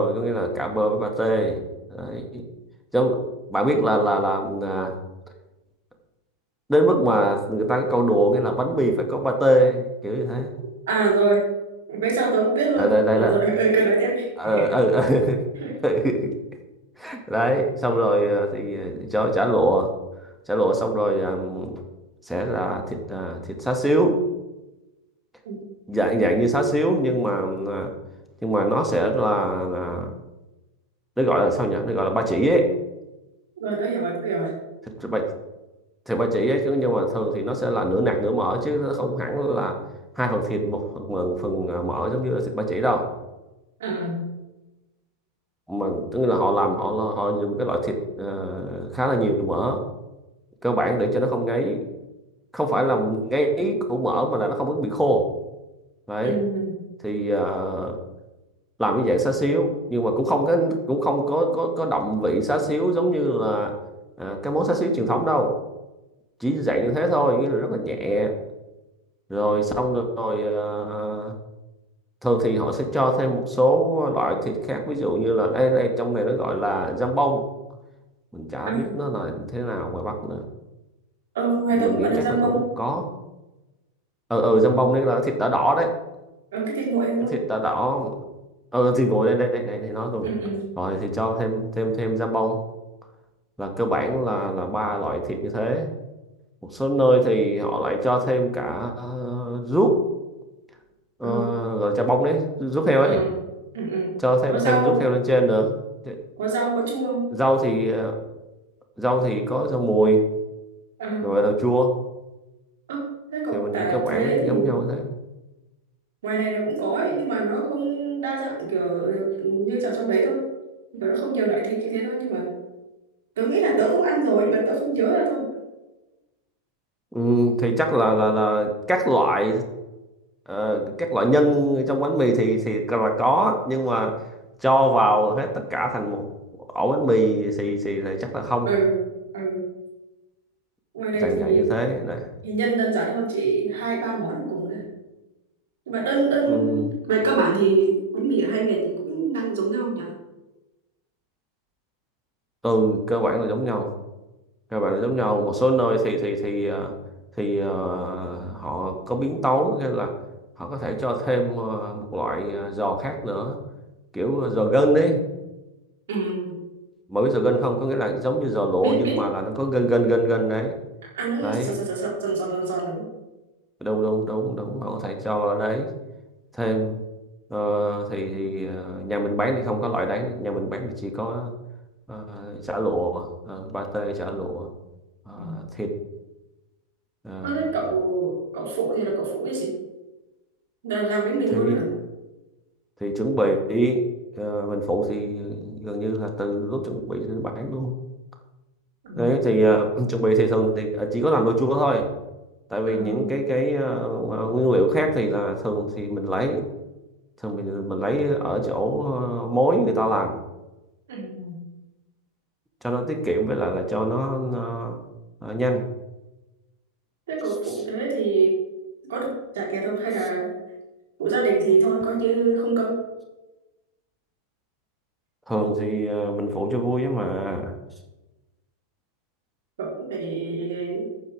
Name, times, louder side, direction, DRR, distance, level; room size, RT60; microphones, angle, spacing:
voice 1, 0.0-1.6 1.9-2.4 2.9-3.2 3.5-4.9 6.7-10.6 12.8-13.4 14.4-15.4 15.8-16.3 17.0-19.9 20.5-21.8 22.2-24.2 25.9-27.9 28.4-30.1 31.2-32.7 35.0-35.3 36.1-39.8 40.2-43.1 45.7-49.8 50.6-51.8 52.5-55.3 56.1-56.4 57.0-58.0 58.8-63.7 64.2-65.5 66.4-68.3 69.3-71.3 72.2-77.4 78.3-80.4 81.7-83.0 84.3-85.9 87.3-88.2 88.7-90.3 90.8-92.6 93.6-95.9 96.6-100.0 101.2-103.2 104.2-105.8 106.0-106.2 107.3-108.2 109.0-110.2 111.2-111.9 113.5-115.1 127.1-129.6 130.5-134.1 134.6-136.3 136.7-138.8 141.2-142.3 146.5-146.8 152.6-153.9 154.7-156.9 157.4-160.1 160.6-163.6 164.1-165.2 167.1-170.8 171.4-171.8 173.8-175.9 176.5-177.0 177.5-181.5 182.1-184.7 185.3-185.9 187.2-187.5 191.5-191.8 193.0-194.0 194.4-198.0 199.2-202.1 202.7-206.6 207.4-210.3 212.8-215.0 215.4-215.8 225.5-227.7, right 1 dB, 5° right, 3 dB, 2.3 m, -23 dB
voice 2, 10.9-11.5 11.9-14.7 15.6-15.8 25.4-25.6 33.6-34.6 43.8-44.2 56.2-56.8 78.6-79.0 81.3-82.7 84.7-84.9 86.5-87.4 90.2-90.7 101.2-101.5 103.0-103.3 103.7-104.2 104.5-105.1 106.4-107.3 111.0-111.3 112.9-114.8 116.2-120.5 120.9-122.6 123.4-125.5 138.6-139.0 139.3-139.6 140.9-141.7 142.4-144.9 145.9-150.1 166.1-166.6 168.8-169.2 171.1-173.1 185.4-185.6 187.4-189.7 190.8-191.9 199.0-199.3 202.9-203.3 211.1-211.6 217.3-218.6 219.1-220.5 221.2-223.0 229.8-231.1, right 4 dB, 60° right, -2 dB, 4.4 m, -24 dB
14.0 x 11.5 x 3.7 m, 1.0 s
figure-of-eight pair, 90°, 0 cm